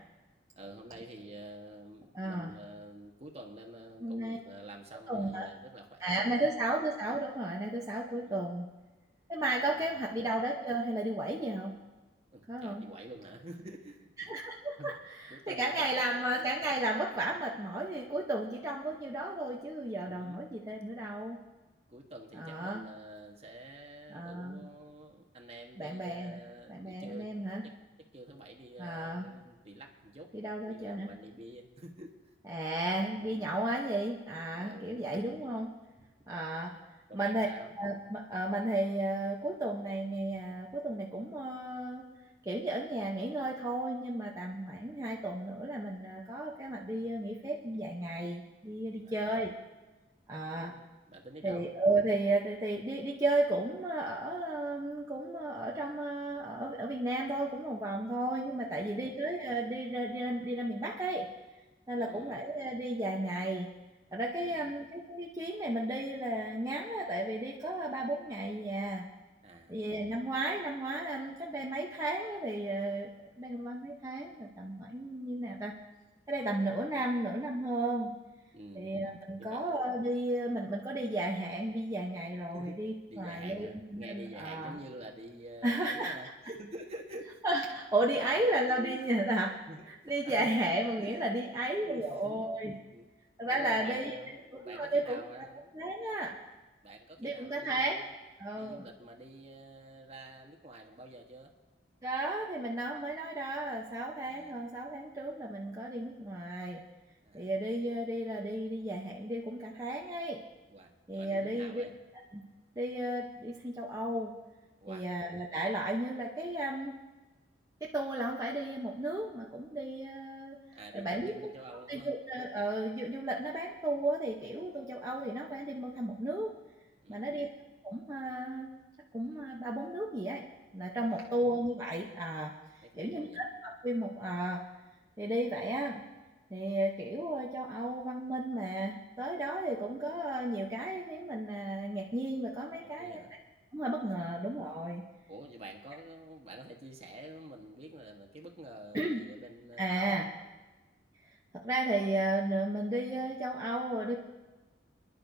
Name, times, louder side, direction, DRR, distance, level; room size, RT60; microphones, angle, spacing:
voice 1, 0.6-6.3 8.1-8.4 9.5-10.0 12.3-14.4 14.8-14.9 15.3-16.5 20.1-20.4 21.9-27.4 27.6-27.7 28.1-30.3 30.6-32.3 33.2-33.5 34.6-35.1 37.1-37.7 49.0-49.4 50.5-50.8 51.1-51.8 58.6-59.1 61.9-62.4 64.4-64.8 69.4-69.8 78.5-78.9 79.4-79.7 82.5-87.4 88.1-89.2 89.7-91.3 91.8-93.1 93.5-95.8 96.8-98.1 98.5-101.5 104.2-104.7 107.2-107.6 110.7-111.9 114.8-115.1 120.7-122.1 127.0-127.5 131.0-131.4 132.8-133.4 142.8-143.3 145.3-150.3, right 1 dB, 35° right, 3 dB, 1.3 m, -49 dB
voice 2, 2.1-2.5 4.0-4.4 5.1-5.5 6.0-8.7 9.3-11.7 12.5-12.8 14.2-21.4 22.4-22.8 24.1-24.6 25.8-26.4 26.7-27.6 28.8-29.3 30.3-31.1 32.5-35.7 36.3-36.7 37.1-37.5 37.8-42.1 42.4-49.5 50.3-50.7 51.4-61.3 61.9-63.7 64.1-69.0 69.7-75.8 76.3-78.1 78.7-84.8 85.6-86.2 87.4-89.6 90.1-92.7 93.4-94.1 94.5-95.5 95.7-96.4 97.2-98.0 98.4-98.8 102.0-106.8 107.3-110.4 111.1-111.8 112.3-112.5 112.8-114.4 114.9-116.9 117.8-120.6 120.9-121.5 121.9-126.5 127.1-127.5 127.8-128.7 129.1-130.4 130.7-134.6 135.2-136.0 136.5-143.2 143.7-145.0 148.9-149.2 149.8-150.3 151.3-154.2, right 1 dB, 20° right, -3 dB, 0.9 m, -34 dB
28.0 x 11.0 x 2.7 m, 1.2 s
head